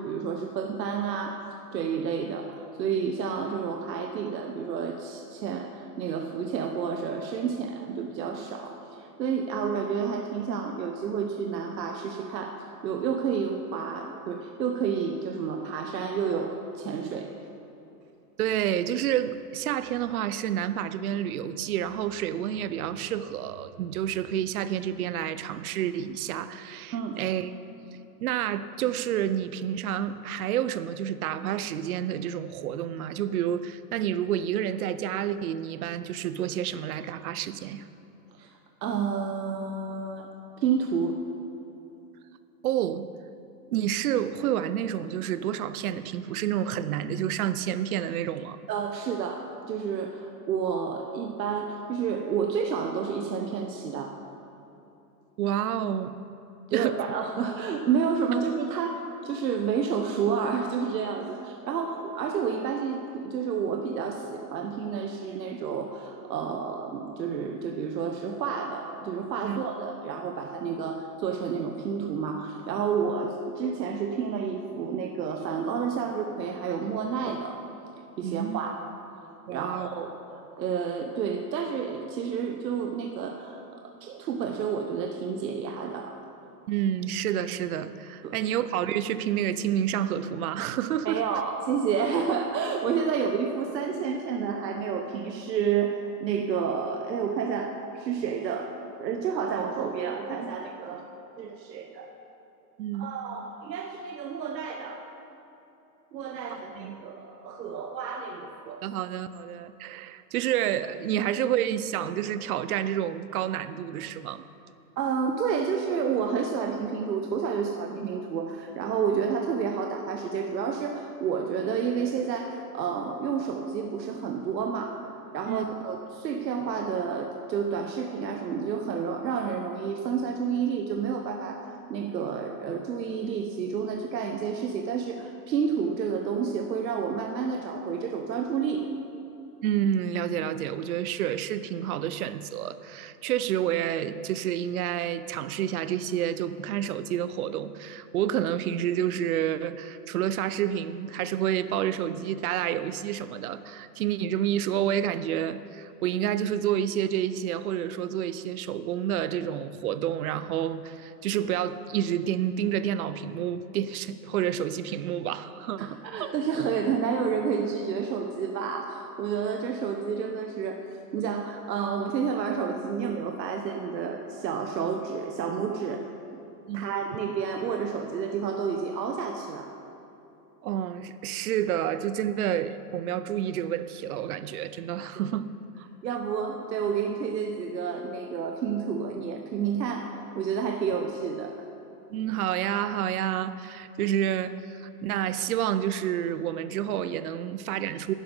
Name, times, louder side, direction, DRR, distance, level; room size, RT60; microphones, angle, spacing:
voice 1, 0.0-1.4 1.7-17.3 26.9-27.2 38.3-38.5 38.8-40.3 40.6-41.2 48.7-54.2 56.7-77.6 78.2-78.8 79.5-80.1 80.5-86.2 88.2-88.3 91.0-101.0 101.4-102.1 103.0-105.0 106.1-108.8 115.0-125.0 125.3-138.8 165.8-170.8 171.1-176.0 176.3-176.4 176.7-179.7 186.0-191.7, right 6 dB, 80° right, 3 dB, 1.1 m, -30 dB
voice 2, 18.4-27.5 28.2-37.8 42.6-43.1 43.7-48.6 55.4-56.1 56.7-57.0 69.4-69.6 78.2-78.6 79.5-79.9 86.7-91.4 102.8-103.1 106.8-107.0 108.8-114.4 125.5-125.7 139.6-166.3 176.7-176.9 180.6-185.5 192.1-198.1, right 10 dB, 60° right, 13 dB, 0.6 m, -29 dB
11.0 x 10.5 x 5.5 m, 2.9 s
hypercardioid pair, 155°, 50 cm